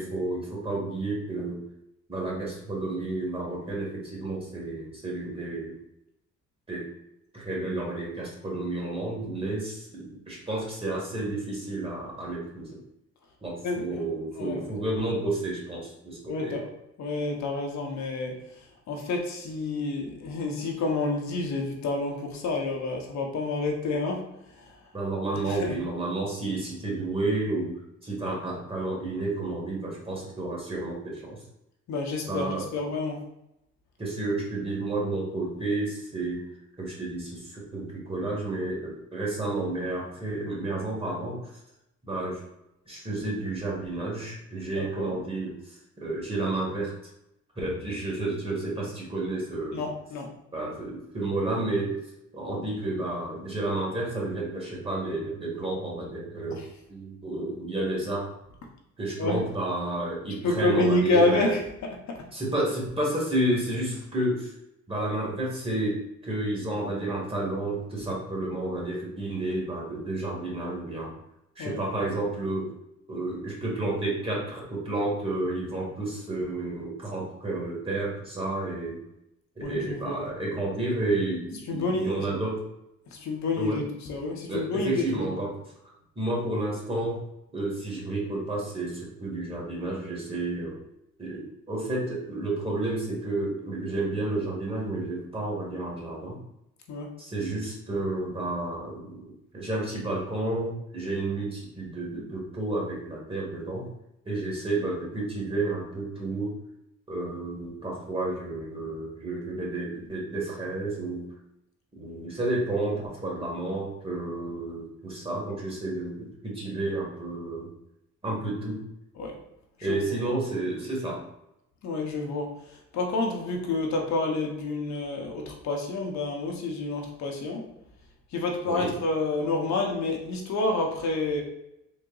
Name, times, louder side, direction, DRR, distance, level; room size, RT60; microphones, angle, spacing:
voice 1, 0.0-1.6 2.1-5.7 6.7-6.9 7.3-12.8 13.4-16.6 24.9-31.4 32.3-32.6 34.0-36.4 36.8-41.4 42.0-42.4 42.9-46.9 47.6-49.9 50.5-52.0 52.3-56.6 56.9-58.3 59.0-61.5 62.3-64.5 64.9-71.1 71.6-72.7 73.1-79.0 79.6-82.6 83.6-83.8 84.5-85.5 86.1-87.2 87.5-90.8 91.2-96.4 97.2-99.2 99.5-103.9 104.2-106.5 107.1-111.2 111.9-117.7 118.2-118.8 119.8-121.2 128.7-128.9, right 2 dB, 20° right, -3 dB, 1.5 m, -31 dB
voice 2, 16.3-16.6 17.0-18.4 18.9-24.2 24.5-24.8 25.5-25.7 31.9-33.2 44.7-45.1 49.7-50.3 56.6-56.7 59.2-59.4 60.4-61.6 62.1-62.3 71.6-71.8 79.6-80.2 81.7-82.3 83.1-83.8 84.1-85.2 96.9-97.1 119.2-119.4 119.9-120.2 121.8-122.5 122.9-127.7 128.3-131.4, left 2 dB, 65° left, 1 dB, 0.8 m, -28 dB
3.9 x 2.1 x 3.8 m, 0.83 s
cardioid pair, 90°, 30 cm